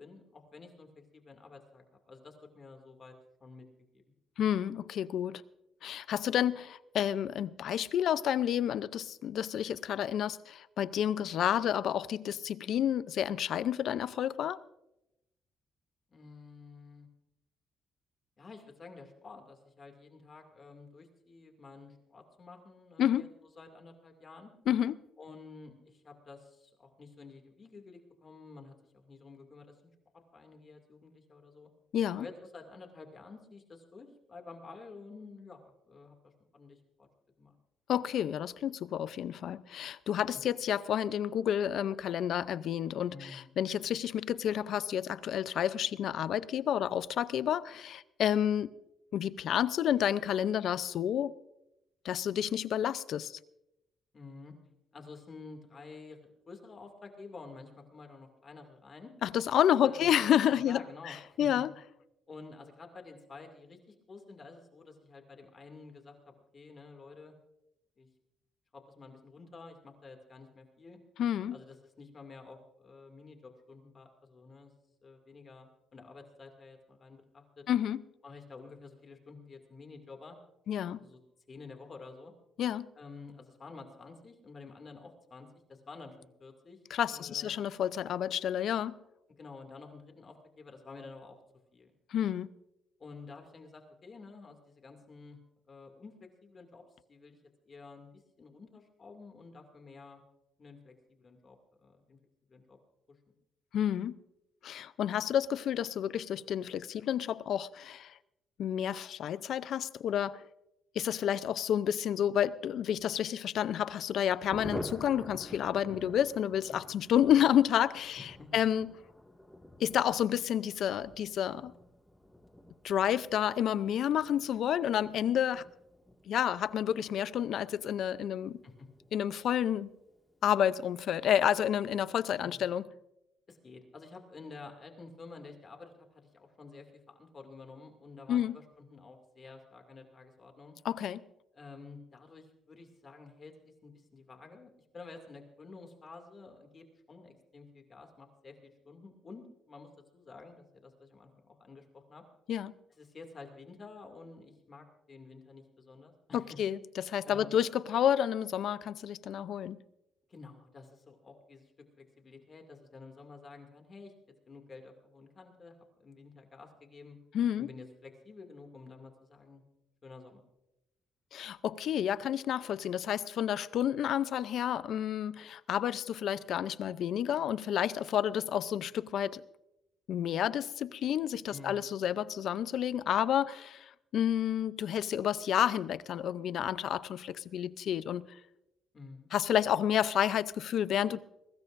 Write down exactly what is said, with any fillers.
bin, auch wenn ich so 'n flexiblen Arbeitstag habe. Also, das wird mir soweit schon mitgegeben. Mhm, okay, gut. Hast du denn, ähm, 'n Beispiel aus deinem Leben, an d das das du dich jetzt grade erinnerst, bei dem gerade aber auch die Disziplin sehr entscheidend für deinen Erfolg war? Hm. Ja, ich würde sagen, der Sport, dass ich halt jeden Tag, ähm, durchziehe, meinen Sport zu machen, ähm, jetzt Mhm. so seit anderthalb Jahren. Mhm. Und ich habe das auch nicht so in die Wiege gelegt bekommen. Man hat sich auch nie drum gekümmert, dass ich in Sportvereine gehe als Jugendlicher oder so. Aber Ja. jetzt so seit anderthalb Jahren ziehe ich das durch, bleibe am Ball und ja, äh, habe da schon ordentliche Fortschritte gemacht. Okay, ja, das klingt super auf jeden Fall. Du hattest jetzt ja vorhin den Google, ähm, Kalender erwähnt und Mhm. wenn ich jetzt richtig mitgezählt habe, hast du jetzt aktuell drei verschiedene Arbeitgeber oder Auftraggeber. Ähm, wie planst du denn deinen Kalender da so, dass du dich nicht überlastest? Mhm. Also, es sind drei r größere Auftraggeber und manchmal kommen halt auch noch kleinere rein. Ach, das auch noch, okay. Ähm, Ja. ja, genau. Ja. Und also, grad bei den zwei, die richtig groß sind, da ist es so, dass ich halt bei dem einen gesagt habe: „Okay, ne, Leute, ich schraube das mal 'n bisschen runter. Ich mache da jetzt gar nicht mehr viel.“ Mhm. Also, das ist nicht mal mehr auf, äh, Minijobstunden ba also, ne, es ist, äh, weniger von der Arbeitszeit her jetzt mal rein betrachtet, Mhm. mache ich da ungefähr so viele Stunden wie jetzt 'n Minijobber, Ja. also, so zehn in der Woche oder so. Ja. Ähm, also, es waren mal zwanzig und bei dem anderen auch zwanzig, das waren dann schon vierzig. Krass, das ist ja Äh schon 'ne Vollzeitarbeitsstelle, ja. Genau, und dann noch 'n dritten Auftraggeber, das war mir dann aber auch zu viel. Mhm. Und da habe ich dann gesagt: „Okay, ne, also, diese ganzen, äh, unflexiblen Jobs, die will ich jetzt eher 'n bisschen runterschrauben und dafür mehr 'nen flexiblen Job äh, den flexiblen Job pushen.“ Mhm. Und hast du das Gefühl, dass du wirklich durch den flexiblen Job auch mehr Freizeit hast oder ist das vielleicht auch so 'n bisschen so, weil d wie ich das richtig verstanden habe, hast du da ja permanent Zugang. Du kannst so viel arbeiten, wie du willst, wenn du willst, achtzehn Stunden am Tag. Ähm, ist da auch so 'n bisschen dieser dieser Drive da, immer mehr machen zu wollen und am Ende ha ja, hat man wirklich mehr Stunden als jetzt in 'ne in 'nem in 'nem vollen Arbeitsumfeld äh, also, in 'nem in 'ner Vollzeitanstellung? Es geht. Also, ich habe in der alten Firma, in der ich gearbeitet habe, hatte ich auch schon sehr viel Verantwortung übernommen und da waren Mhm. Überstunden auch sehr stark an der Tagesordnung. Okay. Ähm, dadurch würde ich sagen, hält sich's 'n bisschen die Waage. Ich bin aber jetzt in der Gründungsphase, gebe schon extrem viel Gas, mache sehr viel Stunden und man muss dazu sagen, das ist ja das, was ich am Anfang auch angesprochen habe, Ja. es ist jetzt halt Winter und ich mag den Winter nicht besonders. Okay, das heißt, da wird Ähm durchgepowert und im Sommer kannst du dich dann erholen? Genau, das ist so auch dieses Stück Flexibilität, dass ich dann im Sommer sagen kann: „Hey, ich habe jetzt genug Geld auf der hohen Kante, habe im Winter Gas gegeben und bin Mhm. jetzt flexibel genug, um dann mal zu sagen: ‚Schöner Sommer.‘“ Okay, ja, kann ich nachvollziehen. Das heißt, von der Stundenanzahl her, hm, arbeitest du vielleicht gar nicht mal weniger und vielleicht erfordert es auch so 'n Stück weit mehr Disziplin, sich das alles Mhm. so selber zusammenzulegen, aber, hm, du hältst dir übers Jahr hinweg dann irgendwie 'ne andere Art von Flexibilität und Mhm. hast vielleicht auch mehr Freiheitsgefühl, während du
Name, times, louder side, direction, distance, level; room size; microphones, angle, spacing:
voice 1, 0.0-3.1 3.4-3.7 3.9-4.0 16.1-17.1 18.4-23.3 23.6-24.5 25.2-29.8 30.1-31.7 32.2-37.1 37.4-37.5 43.1-43.5 54.1-54.5 54.9-59.1 59.8-60.2 60.6-61.7 62.3-67.3 68.0-68.1 68.7-71.0 71.5-74.7 75.0-77.7 78.2-80.4 81.0-81.2 81.5-82.3 82.9-86.8 87.1-87.5 89.4-91.4 91.7-91.9 92.2-92.3 93.0-95.4 95.7-96.8 97.1-97.4 97.7-100.2 100.6-102.2 102.5-102.8 116.7-116.8 118.2-118.6 128.6-128.9 132.4-132.7 133.5-140.8 141.5-148.6 148.8-149.9 150.1-152.2 152.9-156.6 157.2-157.5 160.3-161.7 162.0-164.1 164.5-167.2 167.6-169.6 170.0-170.4 181.5-181.8 188.9-189.3, left 4 dB, 40° left, 2.4 m, -51 dB
voice 2, 4.4-5.4 5.8-14.6 23.0-23.3 24.7-25.0 31.9-32.3 37.9-48.7 49.1-51.3 52.0-53.4 59.2-61.7 71.2-71.6 77.7-78.0 80.7-81.0 82.6-82.9 86.9-88.9 92.1-92.5 103.7-104.2 104.6-108.1 108.6-110.4 111.0-118.9 119.8-121.7 122.8-125.7 126.3-128.6 129.1-129.9 130.4-132.8 138.3-138.6 140.8-141.2 152.5-152.7 156.3-159.8 167.3-167.7 171.3-179.4 180.1-188.3 189.3-191.2, left 10 dB, 70° left, 0.5 m, -30 dB
Thunder, 114.5-130.6 130.9-131.0 131.3-131.4 131.7-132.1, left 1 dB, 5° left, 1.9 m, -49 dB
22.5 x 19.5 x 2.6 m
cardioid pair, 90°, 0 cm